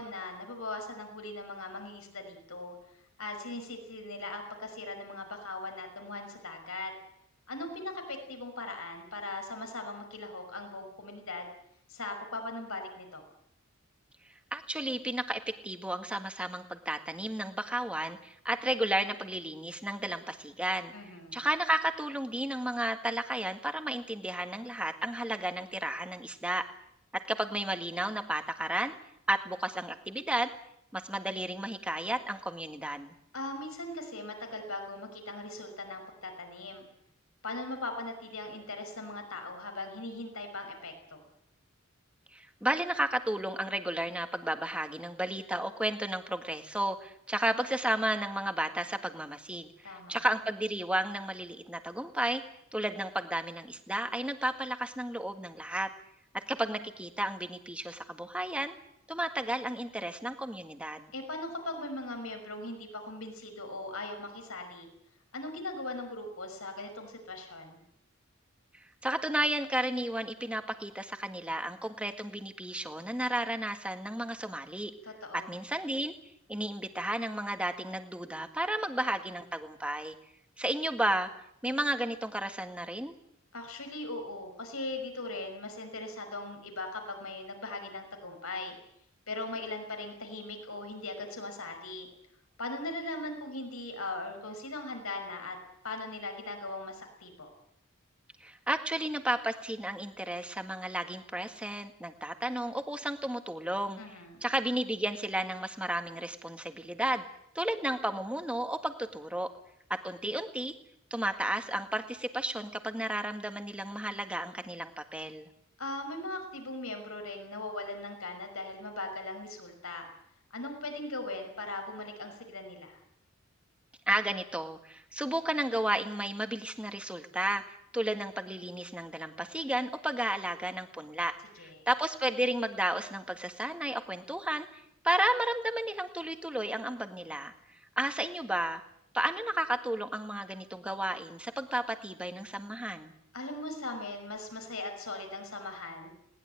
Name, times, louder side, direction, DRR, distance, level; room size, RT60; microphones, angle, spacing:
voice 1, 0.0-2.8 3.2-6.9 7.5-11.5 11.9-13.2 20.9-21.4 33.3-36.8 37.4-41.2 49.8-50.2 61.1-64.9 65.3-67.8 75.0-75.5 83.5-88.8 89.3-92.1 92.6-95.6 95.8-97.5 104.0-104.4 115.8-120.1 120.5-123.0 131.6-131.9 143.3-146.1, left 2 dB, 85° left, 5 dB, 5.6 m, -39 dB
voice 2, 14.5-20.9 21.3-26.6 27.3-28.9 29.3-30.5 30.9-33.1 42.3-52.4 52.7-55.9 56.5-58.7 59.1-61.1 69.0-74.9 75.5-76.1 76.5-80.1 80.6-83.1 98.4-104.0 104.4-107.2 107.6-109.5 110.0-110.7 111.1-115.5 124.1-131.3 131.6-134.7 135.0-137.5 138.0-138.8 139.1-143.1, right 1 dB, 5° right, 7 dB, 1.8 m, -33 dB
21.0 x 19.0 x 9.0 m, 0.73 s
head